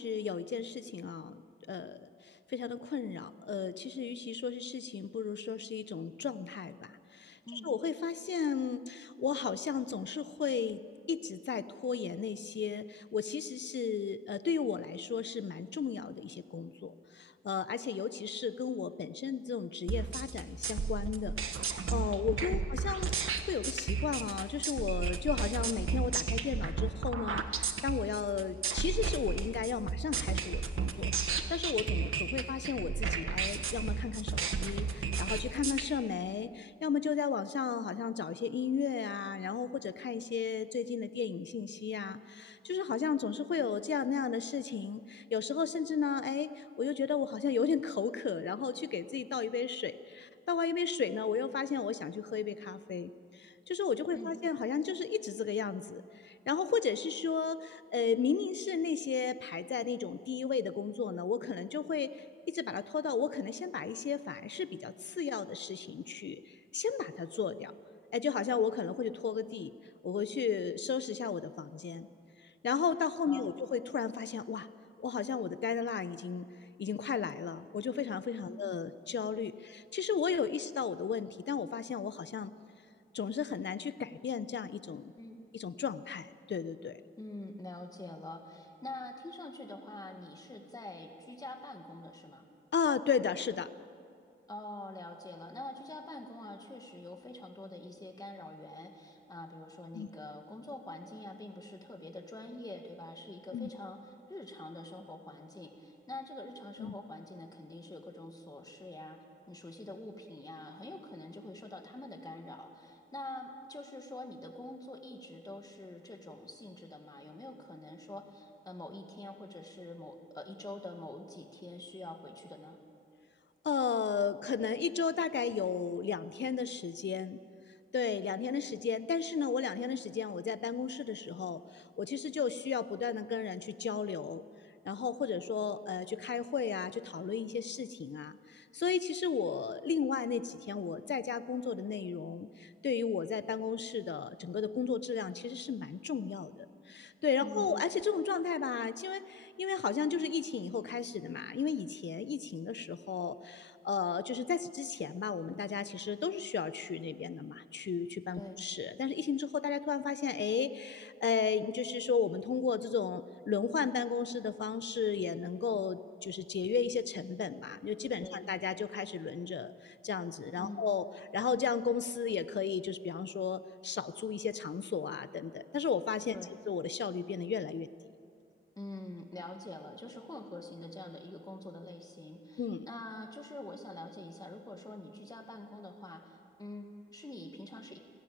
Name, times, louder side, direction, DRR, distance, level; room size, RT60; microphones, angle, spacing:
voice 1, 0.0-1.4 1.7-10.8 11.1-21.4 21.6-67.7 68.1-69.7 70.0-72.1 72.6-74.7 75.0-76.5 76.8-82.5 83.1-85.1 85.5-87.0 92.7-93.7 99.9-100.1 103.5-103.7 106.8-106.9 123.6-127.4 127.9-134.4 134.8-171.1 171.3-176.4 176.7-177.9 182.6-182.9, left 7 dB, 60° left, 14 dB, 0.8 m, -34 dB
sound 1, 19.9-35.8, right 5 dB, 85° right, 1.5 m, -33 dB
voice 2, 73.3-73.6 78.4-78.6 85.2-85.4 87.2-92.4 94.5-109.2 109.5-122.8 147.4-147.7 158.3-158.6 168.2-168.5 170.5-170.8 176.3-176.6 178.8-188.0, left 2 dB, 15° left, 3 dB, 2.0 m, -46 dB
29.5 x 16.5 x 8.7 m, 2.4 s
wide cardioid pair, 150°, 21 cm